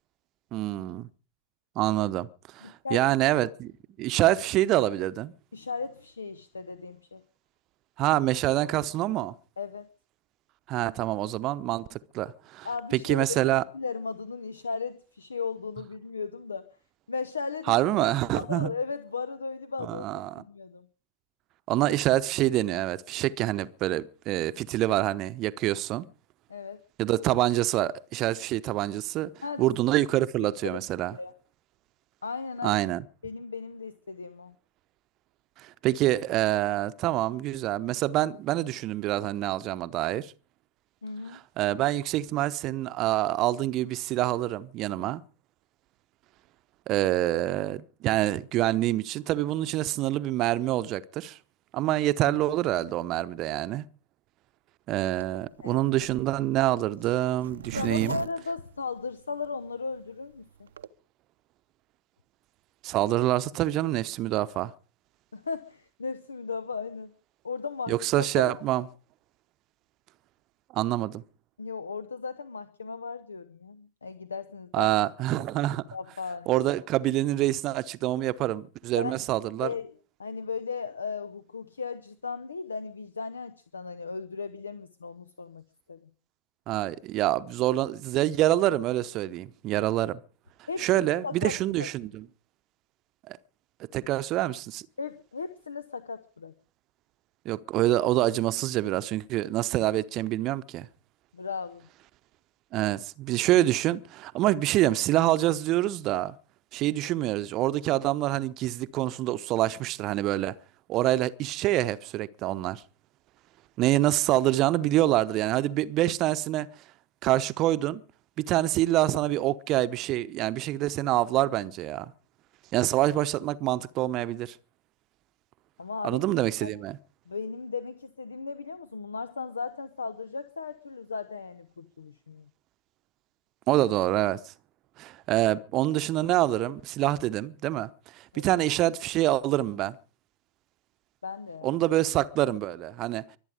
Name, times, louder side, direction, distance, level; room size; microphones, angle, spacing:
voice 1, 0.5-1.1 1.8-2.3 2.5-3.7 4.0-5.3 8.0-9.3 10.7-12.7 12.9-13.6 17.7-18.7 19.8-20.4 21.7-26.1 27.0-29.3 29.6-31.1 32.6-33.0 35.6-40.3 41.3-45.2 46.9-51.4 51.7-53.8 54.9-58.1 62.8-64.7 67.9-68.9 70.7-71.2 74.7-75.8 76.5-79.7 86.7-90.2 90.8-92.3 93.3-93.4 93.9-94.8 97.4-100.9 102.7-106.4 106.7-110.5 110.9-112.8 113.8-116.7 117.2-118.0 118.4-122.1 122.7-124.6 126.0-127.0 133.7-134.4 135.0-140.0 141.6-143.3, right 15 dB, 35° right, 0.8 m, -26 dB
voice 2, 2.6-3.1 5.5-7.2 9.6-9.9 12.6-13.4 13.7-16.7 17.1-20.1 20.3-20.9 26.5-26.8 29.4-29.6 30.4-30.8 31.1-31.3 32.2-32.8 33.2-34.5 41.0-41.4 55.6-55.8 57.8-60.7 65.3-67.1 67.4-68.5 71.6-74.9 75.9-76.5 79.0-79.2 79.6-79.9 80.2-85.6 85.9-86.1 90.7-91.9 95.0-96.5 101.3-101.9 125.8-126.2 126.6-126.7 127.3-132.5 138.3-138.5 141.2-141.7, left 5 dB, 75° left, 0.8 m, -36 dB
Zipper (clothing), 55.1-59.5 60.0-60.1 60.2-60.3 60.5-60.9, right 8 dB, 65° right, 0.7 m, -39 dB
24.0 x 9.0 x 5.1 m
figure-of-eight pair, 90°, 0 cm